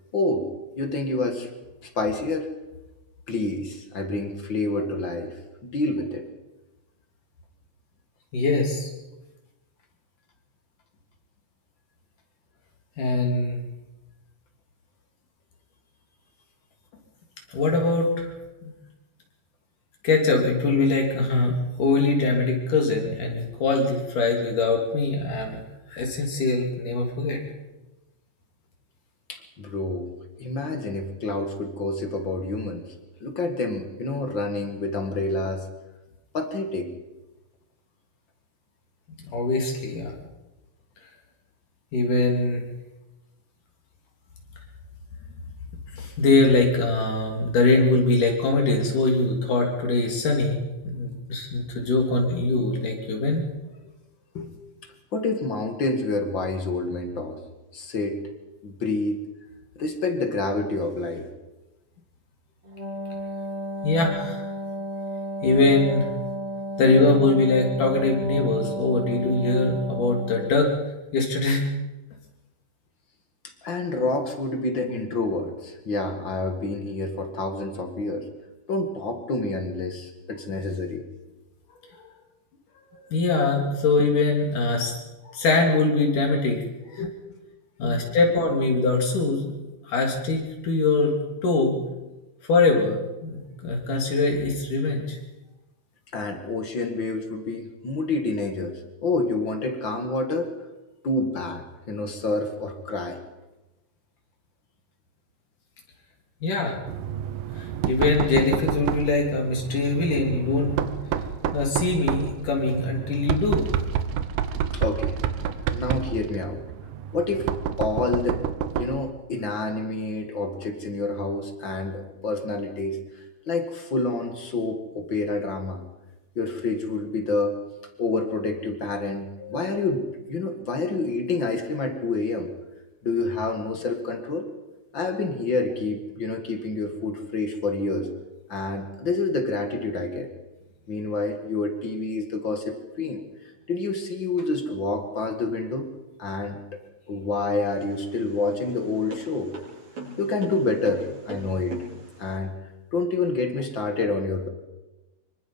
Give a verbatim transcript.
Oh, you think you are s- spicier? Please, I bring flavor to life. Deal with it. Yes, and what about ketchup? It will be like uh, overly dramatic cousin, and you call the fries without me. I'm essential. Never forget. Bro, imagine if clouds could gossip about humans. Look at them, you know, running with umbrellas. Pathetic. Obviously, yeah. Even they're like um, the rain will be like comedians. So you thought today is sunny to joke on you like you win. What if mountains were wise old mentors? Sit, breathe, respect the gravity of life. Yeah, even the river will be like talkative neighbors. Oh, did you hear about the duck yesterday? And rocks would be the introverts. Yeah, I have been here for thousands of years. Don't talk to me unless it's necessary. Yeah, so even uh, s- sand will be dramatic. Uh, step on me without shoes, I stick to your toe forever. C- Consider its revenge. And ocean waves would be moody teenagers. Oh, you wanted calm water? Too bad. You know, surf or cry. Yeah, even jellyfish will be like a mysterious villain. You don't uh, see me coming until you do. Okay, now hear me out. What if all the, you know, inanimate objects in your house and personalities, like full on soap opera drama, your fridge would be the overprotective parent. Why are you, you know, why are you eating ice cream at two a m? Do you have no self control? I have been here, keep, you know, keeping your food fresh for years, and this is the gratitude I get. Meanwhile, your T V is the gossip queen. Did you see who just walked past the window? And why are you still watching the old show? You can do better, I know it. And don't even get me started on your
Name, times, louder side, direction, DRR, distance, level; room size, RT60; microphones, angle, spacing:
voice 1, 0.1-0.5 0.8-1.5 1.8-2.5 3.3-5.4 5.6-6.3 29.3-30.1 30.4-32.9 33.2-35.7 36.3-36.9 54.3-54.6 55.1-57.4 57.7-58.2 58.6-59.2 59.8-61.3 73.4-78.2 78.7-81.0 87.0-87.1 87.8-88.1 96.1-100.5 101.0-103.2 114.7-115.2 115.7-116.6 117.1-117.5 117.8-118.5 118.7-123.0 123.5-125.8 126.4-127.5 128.0-132.5 133.0-134.5 134.9-138.1 138.5-140.3 140.9-143.2 143.7-145.9 146.2-146.8 147.1-149.5 150.2-151.8 152.2-152.5 152.9-154.5, left 3 dB, 40° left, 5 dB, 2.3 m, -28 dB
voice 2, 8.3-8.9 13.0-13.6 17.5-18.3 20.0-25.6 25.9-27.4 39.3-40.1 41.9-42.6 45.9-53.5 63.8-64.5 65.4-66.1 66.8-70.7 71.1-71.7 83.1-85.0 85.3-86.6 86.9-87.0 87.8-89.5 89.9-91.1 91.4-91.8 92.5-95.2 106.4-106.8 107.6-110.9 111.5-113.7 129.4-129.6, left 3 dB, 70° left, 1 dB, 4.7 m, -22 dB
Wind instrument woodwind instrument, 62.6-70.6, equal, 20° right, 1.4 m, -33 dB
Knock, 106.9-119.1, right 8 dB, 75° right, 2.5 m, -29 dB
sound 1, 147.6-152.4, right 2 dB, 60° right, 6.8 m, -40 dB
24.5 x 23.5 x 5.5 m, 1.1 s
omnidirectional pair, 3.9 m